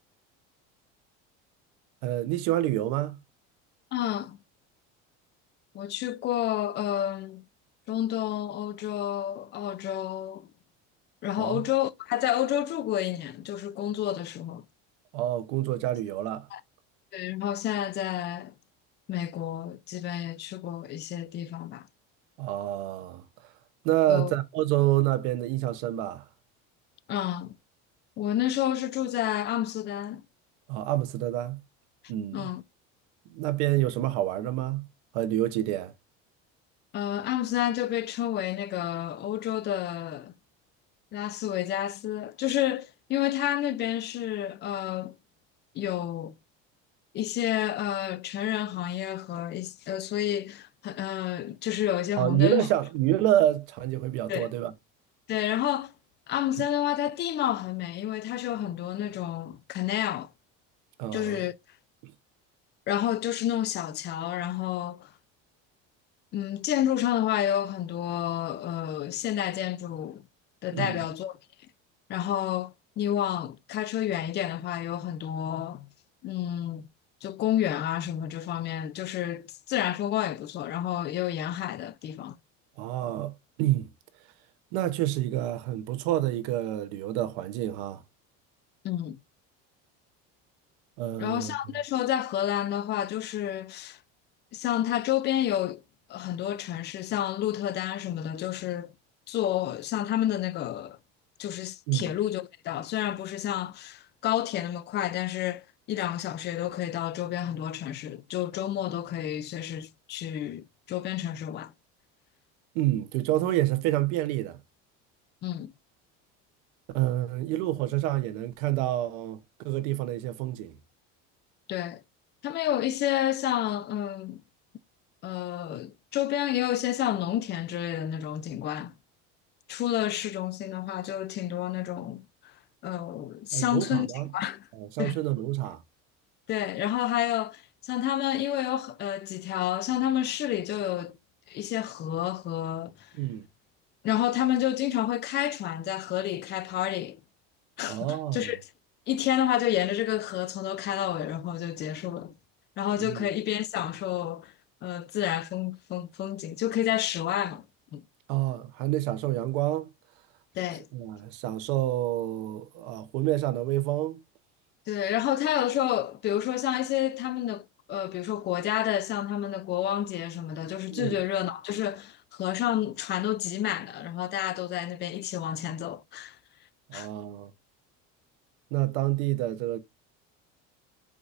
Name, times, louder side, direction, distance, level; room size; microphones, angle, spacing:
voice 1, 2.0-3.2 11.4-11.6 15.1-16.5 22.4-23.2 23.8-26.2 30.7-31.6 32.1-32.5 33.3-34.9 35.1-35.9 52.2-54.7 61.0-61.4 62.0-62.1 70.7-71.0 82.8-83.9 84.7-88.0 91.0-91.5 101.9-102.1 112.7-114.6 116.9-119.4 119.6-120.8 133.5-134.3 134.7-135.8 143.2-143.5 147.9-148.5 153.0-153.3 158.3-159.9 160.9-164.2 170.9-171.2 176.9-177.5 178.7-179.8, right 14 dB, 85° right, 0.8 m, -28 dB
voice 2, 3.9-4.4 5.7-7.4 7.9-10.5 11.2-14.6 16.5-16.6 17.1-18.5 19.1-21.9 24.1-24.3 27.1-27.5 28.2-30.2 32.3-32.6 36.9-40.3 41.1-45.1 45.8-46.3 47.1-52.7 54.3-54.5 55.3-55.9 56.3-60.3 61.1-61.5 62.9-65.1 66.3-70.2 70.6-71.4 72.1-75.9 76.2-76.9 77.2-82.4 88.8-89.2 91.2-94.0 94.5-95.8 96.1-98.9 99.3-101.0 101.4-111.7 115.4-115.7 121.7-122.0 122.4-124.4 125.2-128.9 129.7-132.2 132.8-134.1 134.3-134.6 135.0-135.2 136.5-141.1 141.5-143.1 144.0-147.2 147.8-148.6 149.1-152.3 152.8-154.5 154.8-157.6 157.9-158.0 160.6-160.9 164.9-176.4 176.9-177.1, left 12 dB, 35° left, 0.4 m, -30 dB
4.8 x 4.0 x 2.5 m
cardioid pair, 130°, 32 cm